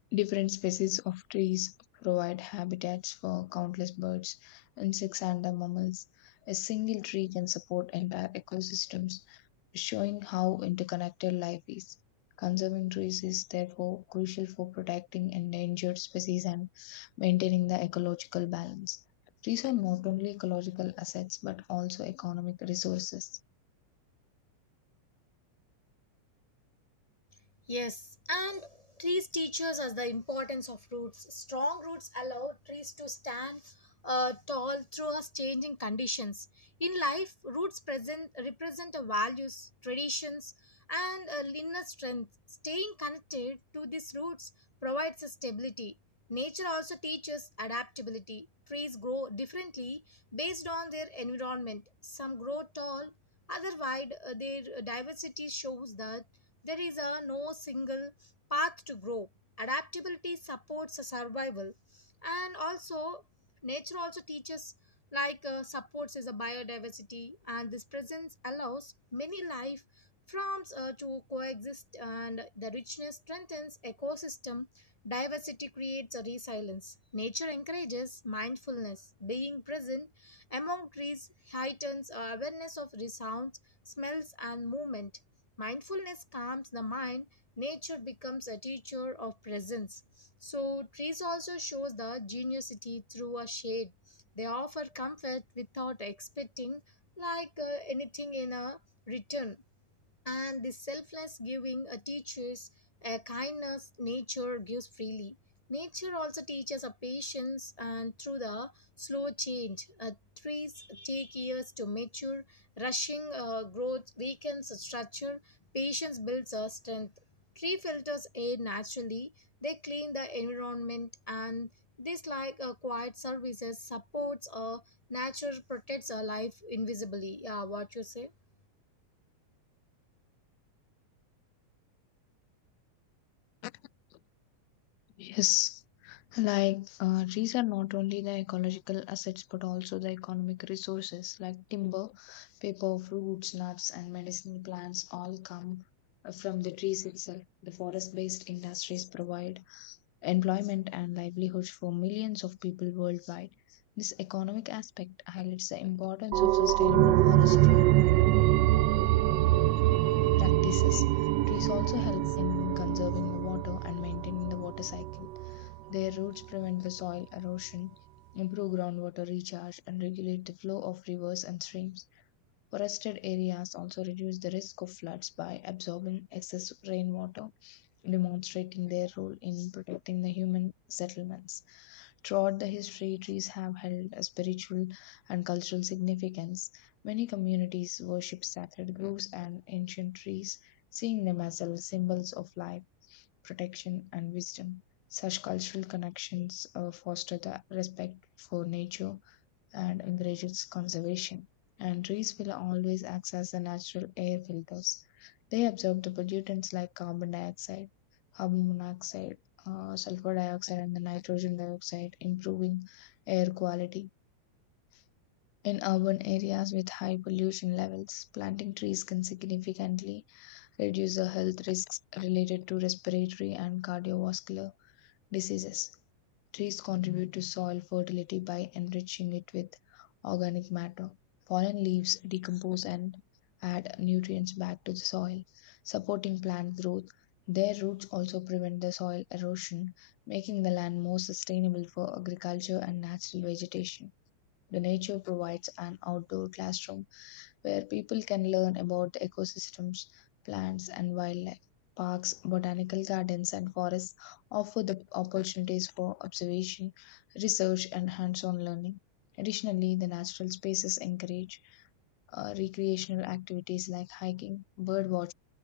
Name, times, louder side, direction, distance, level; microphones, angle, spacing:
voice 1, 0.1-1.7 2.0-6.0 6.5-9.4 9.7-11.9 12.4-19.0 19.4-23.4 133.6-133.7 135.2-145.8 146.2-150.0 150.2-153.5 154.0-157.9 160.3-161.1 161.5-167.9 168.3-172.0 172.7-190.6 190.9-192.8 193.1-194.8 195.1-199.2 199.7-201.5 201.8-207.9 208.3-209.4 209.6-214.1 215.6-224.7 225.3-225.9 226.5-231.2 231.5-233.2 233.6-237.1 237.5-244.1 244.7-250.2 250.5-251.6 252.0-259.0 259.4-261.8 262.3-265.3, left 20 dB, 80° left, 1.5 m, -34 dB
voice 2, 27.7-42.3 42.6-44.5 44.8-45.9 46.3-53.1 53.5-56.2 56.6-58.1 58.5-59.3 59.6-63.2 63.6-64.7 65.1-69.8 70.3-83.5 83.9-85.1 85.6-87.3 87.6-96.8 97.2-98.8 99.1-99.6 100.2-102.7 103.0-105.4 105.7-108.7 109.0-117.1 117.5-119.3 119.6-121.7 122.0-124.8 125.1-128.3, left 2 dB, 20° left, 0.9 m, -36 dB
sound 1, 156.3-165.7 166.0-166.1, right 17 dB, 75° right, 1.6 m, -25 dB
omnidirectional pair, 3.4 m